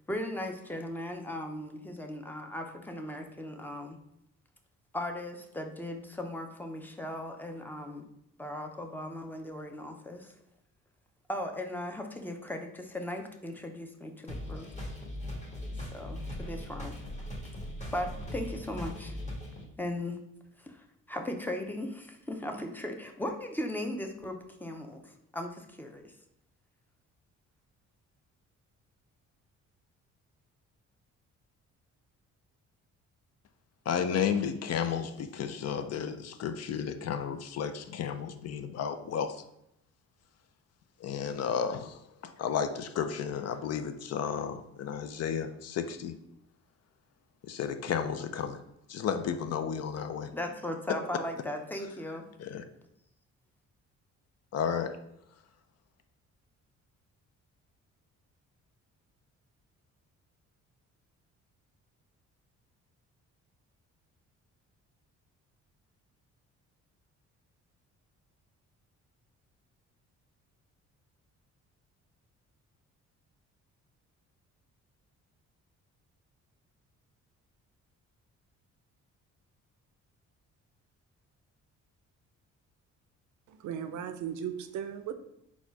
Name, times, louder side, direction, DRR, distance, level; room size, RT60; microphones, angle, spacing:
voice 1, 0.1-4.0 4.9-8.0 8.4-10.3 11.3-14.7 15.9-17.0 17.9-19.2 19.8-20.2 20.6-26.1 50.3-52.2, left 1 dB, 5° left, 4 dB, 0.6 m, -37 dB
sound 1, 14.3-19.6, left 1 dB, 25° left, 1.5 m, -39 dB
voice 2, 33.9-39.3 41.0-41.9 42.4-46.1 47.5-48.6 48.9-50.3 52.4-52.6 54.5-54.9, left 7 dB, 55° left, 9 dB, 0.5 m, -32 dB
voice 3, 83.5-85.1, right 8 dB, 70° right, 9 dB, 0.5 m, -37 dB
4.1 x 2.3 x 4.6 m, 0.78 s
cardioid pair, 90°, 30 cm